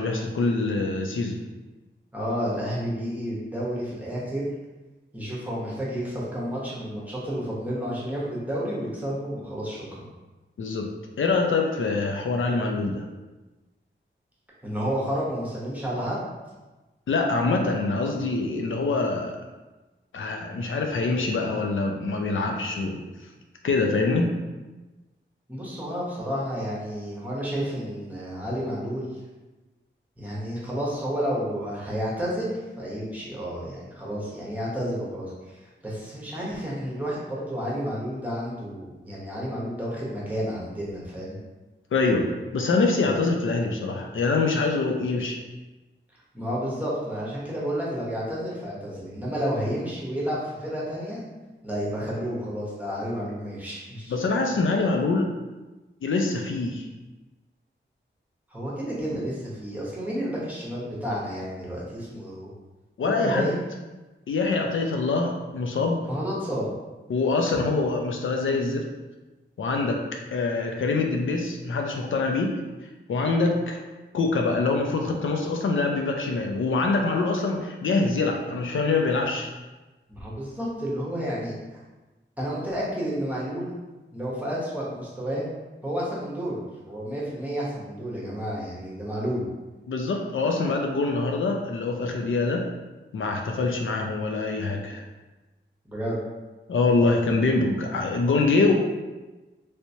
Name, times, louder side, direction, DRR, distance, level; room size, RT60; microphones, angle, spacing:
voice 1, 0.0-1.4 10.6-10.9 11.2-13.0 17.1-19.4 20.1-23.0 23.6-24.3 41.9-42.3 42.5-45.4 54.1-55.3 56.0-56.9 63.0-63.5 64.3-66.0 67.1-68.8 69.6-70.0 70.3-72.5 73.1-73.8 74.1-79.5 89.9-92.7 93.1-95.0 96.7-98.7, left 3 dB, 80° left, 2 dB, 0.4 m, -24 dB
voice 2, 2.1-4.5 5.1-10.1 14.6-16.2 25.5-29.2 30.2-41.4 43.0-43.2 46.3-51.2 51.6-54.1 58.5-62.5 63.0-63.6 66.1-66.7 67.5-67.6 80.1-81.8 82.4-83.8 84.1-85.5 85.8-89.4 95.8-96.2, equal, 10° right, -6 dB, 1.0 m, -31 dB
3.2 x 2.9 x 2.7 m, 1.2 s
wide cardioid pair, 110°, 20 cm